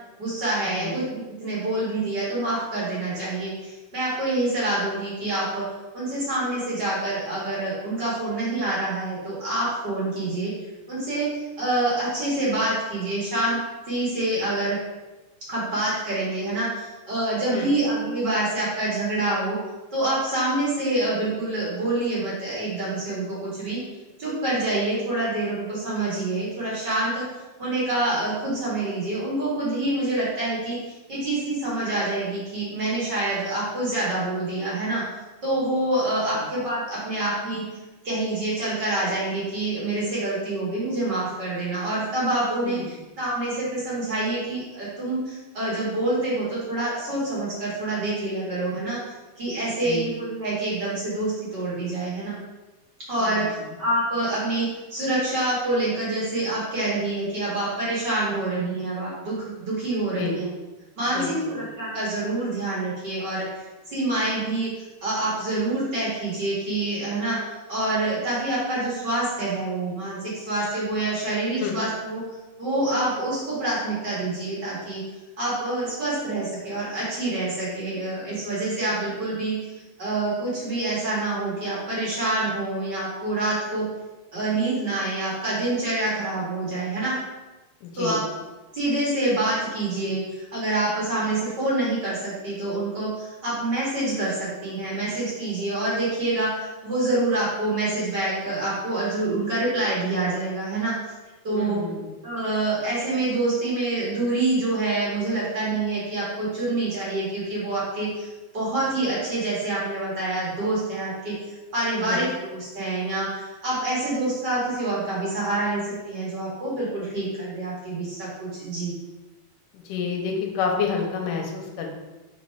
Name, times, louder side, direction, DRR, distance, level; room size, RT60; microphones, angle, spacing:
voice 1, 0.2-5.6 5.9-10.5 10.9-13.6 13.9-14.8 15.5-19.6 19.9-23.8 24.2-27.2 27.6-30.8 31.1-35.0 35.4-37.6 38.0-49.0 49.4-52.4 53.1-60.4 61.0-63.5 63.9-64.7 65.0-72.2 72.6-75.0 75.4-79.6 80.0-83.9 84.3-87.2 88.0-88.2 88.7-90.2 90.5-100.9 101.4-101.8 102.2-108.3 108.5-118.9, right 2 dB, 40° right, -7 dB, 2.0 m, -26 dB
voice 2, 42.6-42.9 49.8-50.1 53.2-53.6 60.2-60.4 61.1-61.6 71.6-71.8 87.8-88.2 101.5-102.1 112.0-112.2 119.8-121.9, left 6 dB, 80° left, 1 dB, 2.4 m, -29 dB
5.2 x 4.2 x 4.6 m, 1.1 s
omnidirectional pair, 3.7 m